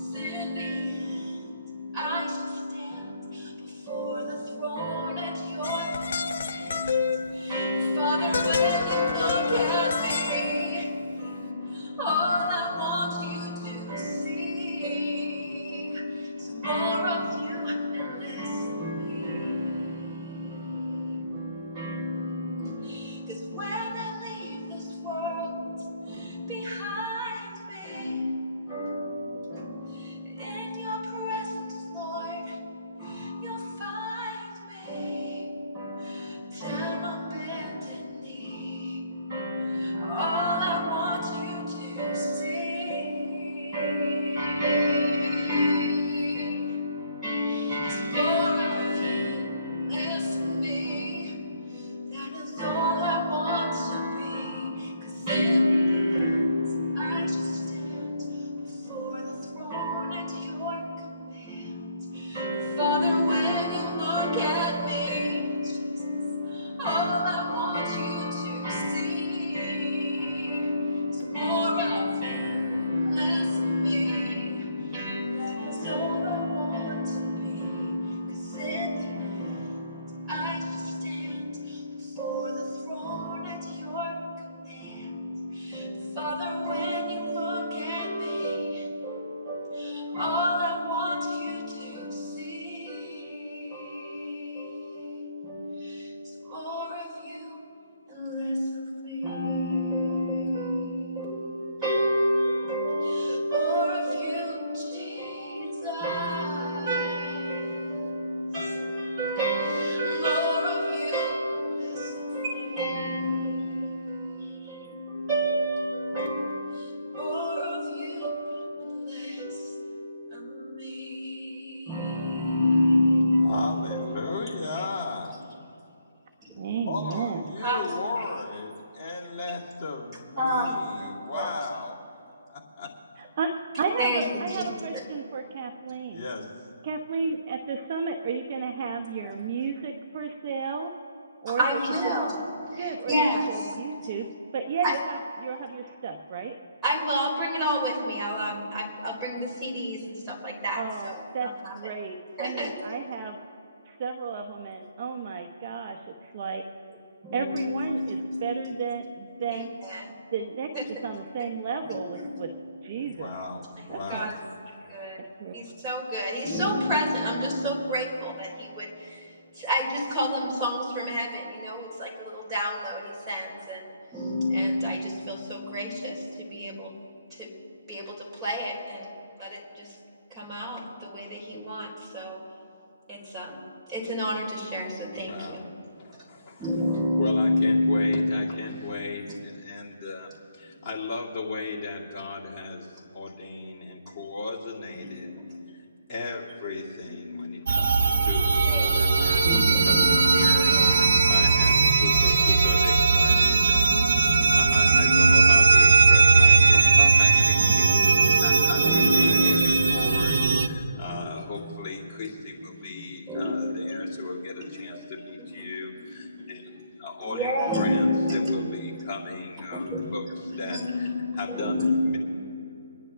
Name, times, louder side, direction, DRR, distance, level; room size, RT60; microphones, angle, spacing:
voice 1, 0.0-97.6 98.1-124.7 126.5-126.9 127.6-128.0 130.4-131.5 134.0-134.4 141.6-142.4 142.7-143.5 144.8-144.9 146.8-151.7 152.4-152.7 157.2-158.7 159.3-160.1 160.7-161.0 161.8-162.3 164.1-164.4 164.8-165.2 165.5-169.3 169.5-176.9 177.3-177.5 177.9-179.9 180.3-182.4 183.1-185.7 186.6-188.3 190.6-190.7 194.1-194.2 195.0-195.4 197.1-197.4 198.7-201.3 204.4-204.6 204.9-205.5 207.9-208.3 208.8-210.4 211.0-211.9 212.8-214.1 214.7-215.1 216.0-216.8 217.2-218.5 218.8-219.0 219.7-222.2, left 1 dB, 10° right, -6 dB, 3.9 m, -29 dB
sound 1, 5.6-7.7 8.3-10.8, left 6 dB, 55° left, 1.0 m, -28 dB
voice 2, 123.4-125.5 126.9-132.0 132.5-132.9 136.1-136.5 163.0-164.3 185.2-185.7 186.0-186.6 187.2-195.3 195.7-195.8 196.1-199.5 199.8-199.9 200.3-208.1 208.4-208.8 209.1-216.7 217.0-222.2, left 3 dB, 20° left, -6 dB, 2.5 m, -36 dB
voice 3, 126.6-127.5 133.2-136.3 136.8-140.9 141.4-142.1 142.8-144.3 144.5-146.5 150.8-153.4 153.8-156.6 157.3-159.7 160.3-162.5 162.8-163.4 163.9-164.3 165.2-165.5, right 5 dB, 40° right, 3 dB, 0.9 m, -33 dB
sound 2, 197.7-210.7, right 4 dB, 55° right, 1.2 m, -19 dB
25.5 x 10.5 x 3.4 m, 2.7 s
hypercardioid pair, 160°, 0 cm